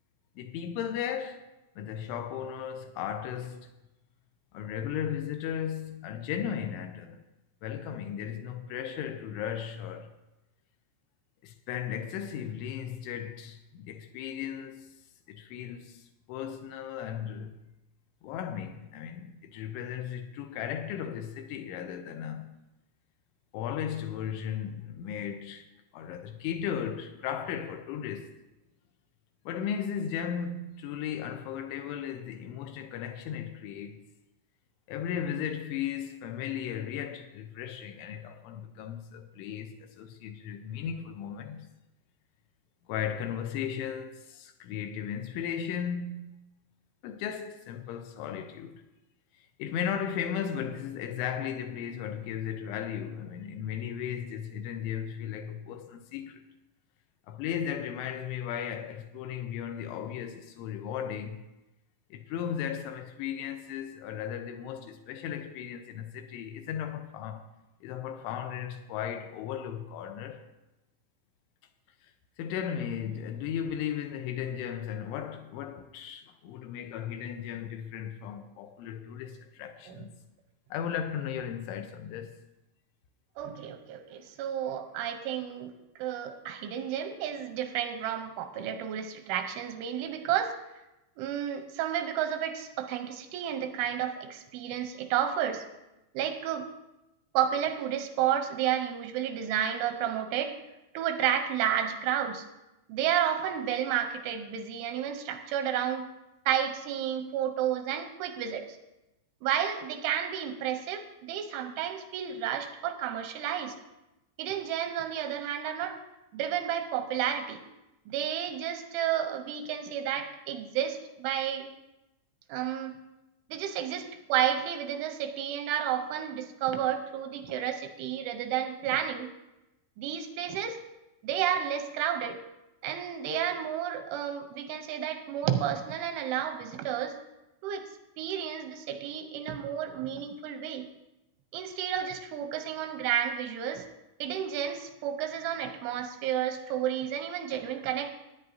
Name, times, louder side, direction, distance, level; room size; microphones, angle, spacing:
voice 1, 0.4-1.4 1.8-3.7 4.5-7.2 7.6-10.1 11.4-14.9 15.3-17.6 18.2-22.5 23.5-25.7 25.9-28.4 29.5-34.0 34.9-41.7 42.9-46.4 47.0-48.8 49.6-56.4 57.3-61.4 62.1-67.5 67.8-70.5 72.0-72.1 72.4-80.1 80.7-82.4, left 8 dB, 80° left, 2.9 m, -36 dB
voice 2, 83.4-90.6 91.2-95.6 96.1-96.7 97.3-100.6 100.9-102.4 102.9-106.1 106.5-108.6 109.4-113.8 114.4-116.0 116.3-117.6 118.1-121.7 122.5-123.0 123.5-129.3 130.0-130.8 131.2-132.4 132.8-137.2 137.6-137.9 138.2-140.9 141.5-143.8 144.2-148.1, right 9 dB, 85° right, 3.1 m, -31 dB
18.5 x 9.4 x 2.7 m
omnidirectional pair, 5.6 m